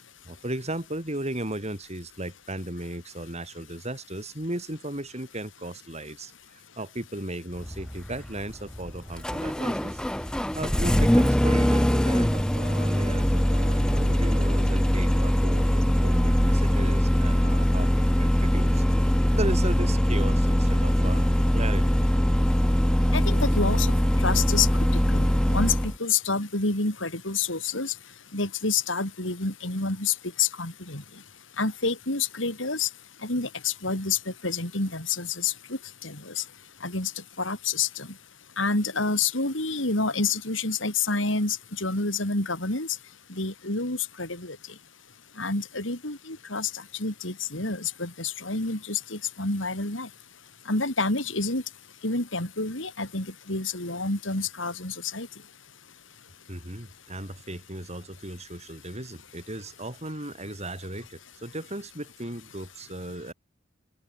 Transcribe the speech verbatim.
Uh, For example, during emergencies like pandemics or natural disasters, misinformation can cost lives. Uh, people may ignore safety guidelines or follow harmful messages. Uh, treating misinformation as a public health emergency rather than hate or fear-based messages can often contribute. The result is chaos instead of uh, clarity. I think that loss of trust is critical. Once people stop believing credible sources, they actually start believing anyone who speaks confidently. And fake news creators, I think they exploit this by presenting themselves as truth tellers against a corrupt system. And uh, slowly, you know, institutions like science, journalism, and governance, they lose credibility. And rebuilding trust actually takes years, but destroying it just takes one viral lie. And that damage isn't even temporary, I think it leaves a long term scars on society. hmm And the fake news also fuels social division. It is often exaggerated. So difference between groups uh,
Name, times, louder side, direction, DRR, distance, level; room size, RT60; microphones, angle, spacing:
voice 1, 0.2-6.3 6.8-10.2 10.5-18.8 19.3-21.8 56.5-63.3, right 1 dB, 35° right, 7.8 m, -36 dB
Engine starting, 7.6-25.9, equal, 5° left, 0.6 m, -22 dB
voice 2, 23.1-23.9 24.2-24.7 24.9-27.9 28.3-31.0 31.6-32.9 33.2-36.4 36.8-37.1 37.4-38.1 38.6-42.9 43.3-44.6 45.4-50.1 50.7-51.6 52.0-55.3, left 4 dB, 80° left, 7.0 m, -28 dB
open air
head